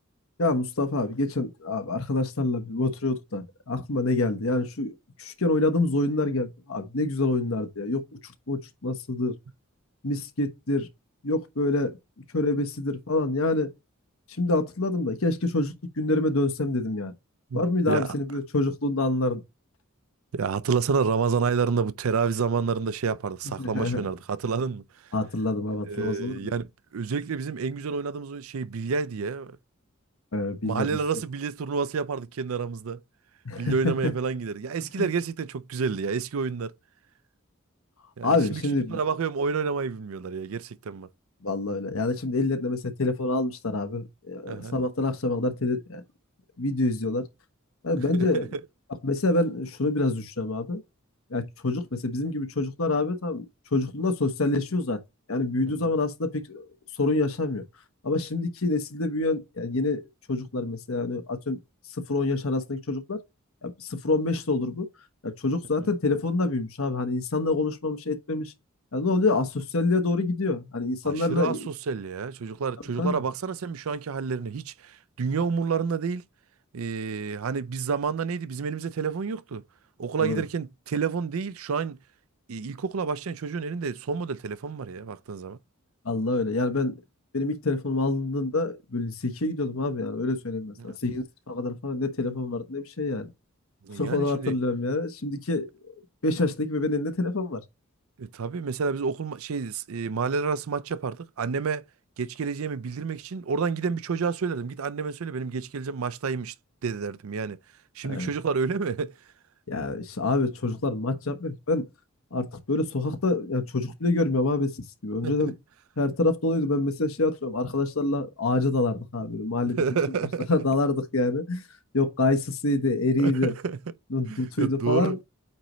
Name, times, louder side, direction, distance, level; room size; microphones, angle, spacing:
voice 1, 0.4-4.9 5.2-8.0 8.5-9.3 10.0-10.9 11.2-12.0 12.3-13.7 14.4-17.1 17.5-19.4 23.6-24.0 25.1-26.5 30.3-31.0 33.4-34.1 38.2-39.0 41.4-46.0 46.6-47.2 47.8-48.5 49.0-50.8 51.3-53.4 53.7-55.0 55.3-56.6 57.0-57.6 58.0-60.0 60.3-61.6 62.1-63.2 63.6-64.9 65.2-68.5 68.9-71.7 73.0-73.2 80.2-80.4 86.0-86.9 87.3-93.3 93.9-95.7 96.2-97.6 108.0-108.3 109.7-111.9 112.3-114.7 115.0-115.5 116.0-119.8 120.5-121.6 121.9-123.5 124.1-125.2, left 2 dB, 85° left, 1.2 m, -26 dB
voice 2, 20.3-24.8 25.8-29.6 30.6-33.0 33.6-36.7 38.2-38.6 38.9-41.1 44.5-44.8 48.0-48.6 55.8-55.9 65.8-65.9 71.0-76.2 76.7-79.6 80.0-82.0 82.5-85.6 90.8-90.9 93.8-94.6 98.2-101.8 102.2-106.5 106.8-107.6 108.0-109.1 115.2-115.5 119.8-120.5 123.2-123.8 124.3-125.2, right 5 dB, 90° right, 0.5 m, -29 dB
8.6 x 3.1 x 3.8 m
head